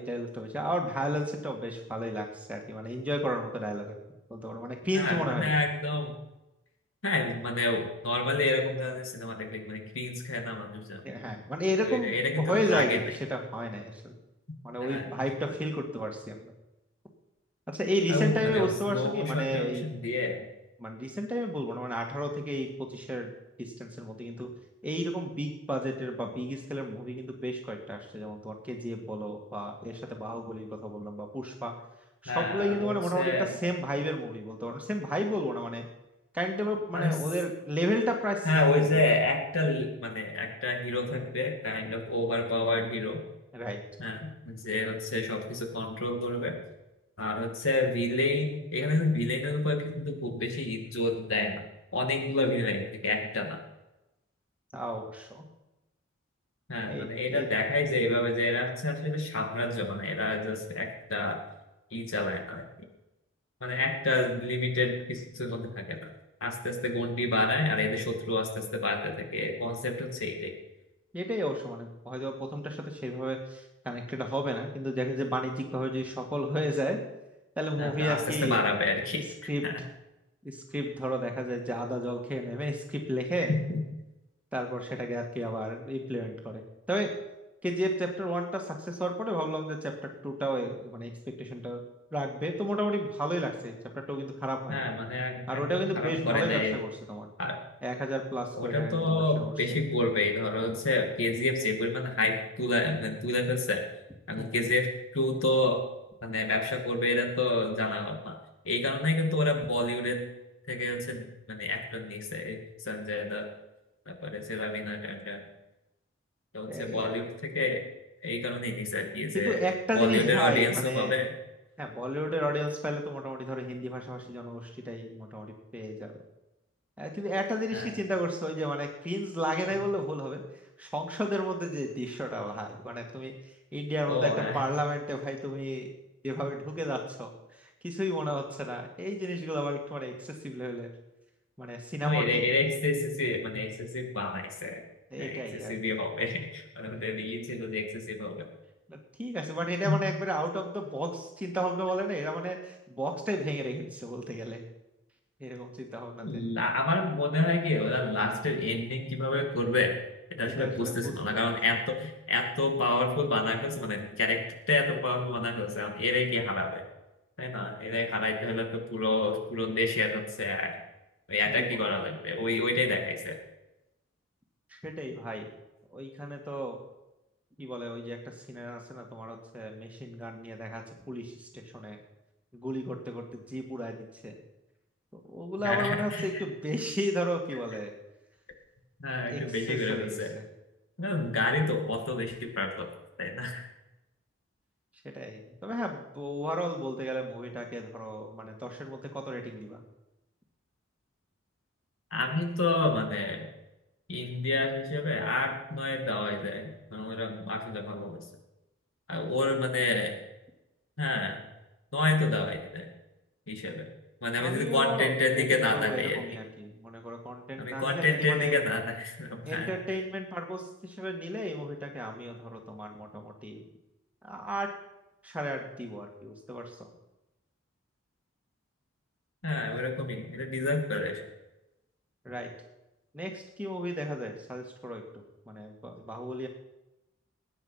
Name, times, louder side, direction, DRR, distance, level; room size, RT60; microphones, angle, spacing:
voice 1, 0.0-3.9 4.3-5.5 11.0-13.0 13.3-14.1 14.6-16.5 17.7-19.9 20.8-23.3 23.6-24.5 24.8-31.7 32.2-35.9 36.3-39.0 43.5-43.8 54.7-55.4 56.9-57.5 71.1-77.0 77.6-78.6 79.1-79.6 80.4-83.5 84.5-86.6 86.9-87.1 87.6-91.8 92.1-94.8 95.5-97.3 97.8-99.5 104.4-104.5 116.7-117.1 119.3-121.1 121.8-126.1 127.0-130.4 130.8-133.3 133.7-135.9 136.2-137.3 137.8-140.9 141.6-142.4 145.1-145.8 148.9-154.6 155.4-156.4 160.4-161.4 171.5-171.6 174.7-175.5 175.9-176.8 177.6-178.2 178.5-182.0 182.5-183.9 184.2-184.3 185.1-187.9 189.3-189.4 189.7-190.4 195.1-199.8 209.1-209.5 214.4-218.6 219.5-223.6 224.2-224.7 225.2-226.9 232.3-232.5 233.1-235.0 235.5-236.5, equal, 5° right, 2 dB, 2.0 m, -33 dB
voice 2, 4.9-6.1 7.0-11.0 11.8-13.0 14.8-15.1 18.1-20.4 32.3-33.6 36.9-37.2 38.4-43.2 44.0-46.6 47.2-51.6 51.9-53.6 56.7-61.4 61.9-62.6 63.6-66.1 66.4-70.6 77.8-79.3 79.6-79.8 83.4-83.8 94.7-96.8 97.4-97.6 98.5-103.8 104.3-105.8 106.2-108.4 108.6-110.3 110.7-113.5 114.1-115.4 116.5-117.8 118.2-119.6 119.9-121.3 127.7-127.9 134.1-134.6 142.0-144.8 145.2-148.5 149.8-150.0 156.2-160.0 160.3-166.8 167.4-170.8 171.3-173.4 185.6-186.4 189.0-190.3 191.0-192.9 193.2-193.6 202.1-203.5 204.1-208.2 209.1-210.2 211.0-211.4 211.9-212.9 213.5-213.9 214.2-216.2 217.6-219.7 229.4-231.2, left 2 dB, 90° left, 4 dB, 2.4 m, -29 dB
20.0 x 9.6 x 5.7 m, 0.94 s
head